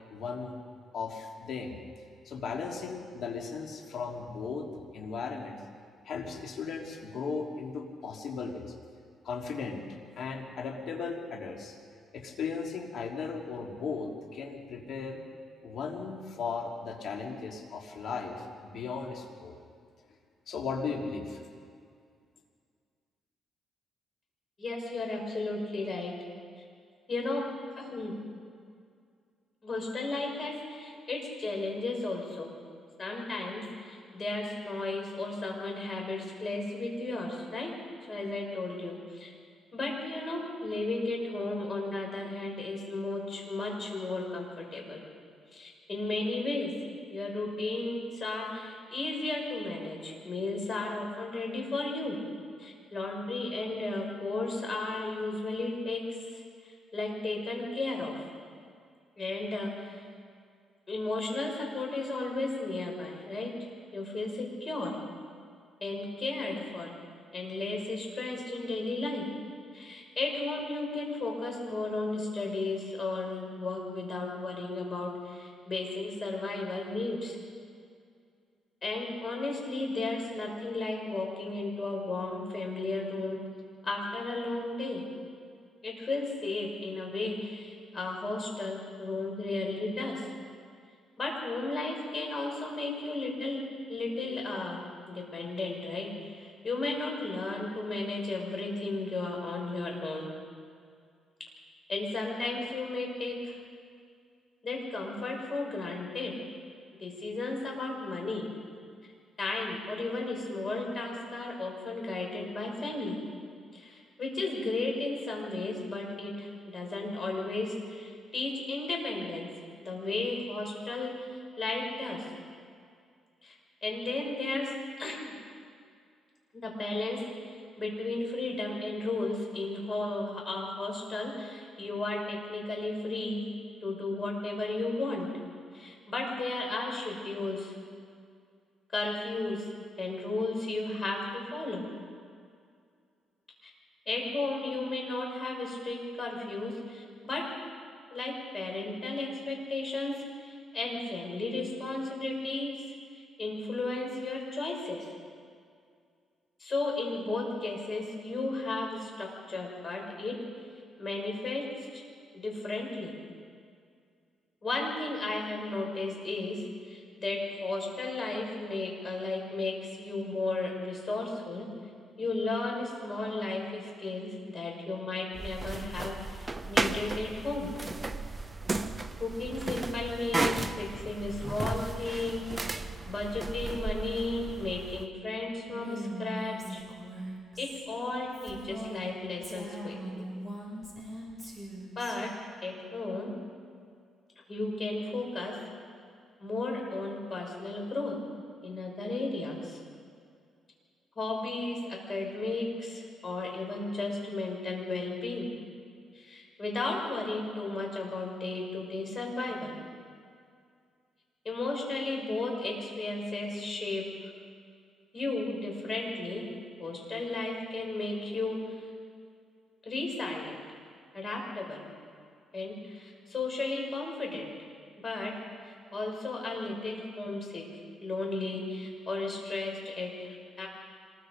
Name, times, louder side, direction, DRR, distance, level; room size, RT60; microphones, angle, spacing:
voice 1, 0.1-0.6 0.9-1.8 2.2-4.7 4.9-5.6 6.0-8.7 9.2-9.9 10.2-11.8 12.1-15.2 15.6-19.6 20.5-21.4, left 5 dB, 65° left, 1 dB, 3.1 m, -36 dB
voice 2, 24.6-26.1 27.1-27.4 27.8-28.1 29.6-32.5 33.0-37.7 38.1-39.3 39.7-45.0 45.5-46.7 47.1-52.2 52.6-56.0 56.3-58.2 59.2-60.1 60.9-63.5 63.9-65.0 65.8-66.9 67.3-69.2 69.7-77.4 78.8-83.4 83.8-85.0 85.8-90.2 91.2-93.6 93.9-100.3 101.9-103.6 104.6-106.3 107.0-108.4 109.4-113.1 113.7-119.5 119.8-122.2 123.4-124.7 125.0-125.4 126.6-127.2 127.5-133.5 133.8-135.3 135.7-137.7 138.9-139.7 140.0-141.9 143.6-143.7 144.1-147.4 148.1-155.1 156.6-160.3 161.0-161.6 161.9-162.0 162.3-163.1 164.6-171.7 172.2-177.7 179.2-186.8 187.6-190.2 192.0-192.3 192.6-193.3 194.5-195.6 196.4-198.2 198.6-199.8 201.2-205.5 206.1-209.8 211.4-214.3 215.1-216.4 216.8-218.8 219.8-220.6 221.1-221.8 222.5-224.5 225.0-225.3 225.6-227.6 228.0-230.7, left 2 dB, 40° left, 0 dB, 6.2 m, -34 dB
sound 1, 175.3-185.1, right 2 dB, 20° right, 1.1 m, -34 dB
Female speech woman speaking, 185.7-189.1 189.4-192.1, right 1 dB, ahead, 7.0 m, -41 dB
26.0 x 21.5 x 5.3 m, 2.2 s
cardioid pair, 90°, 0 cm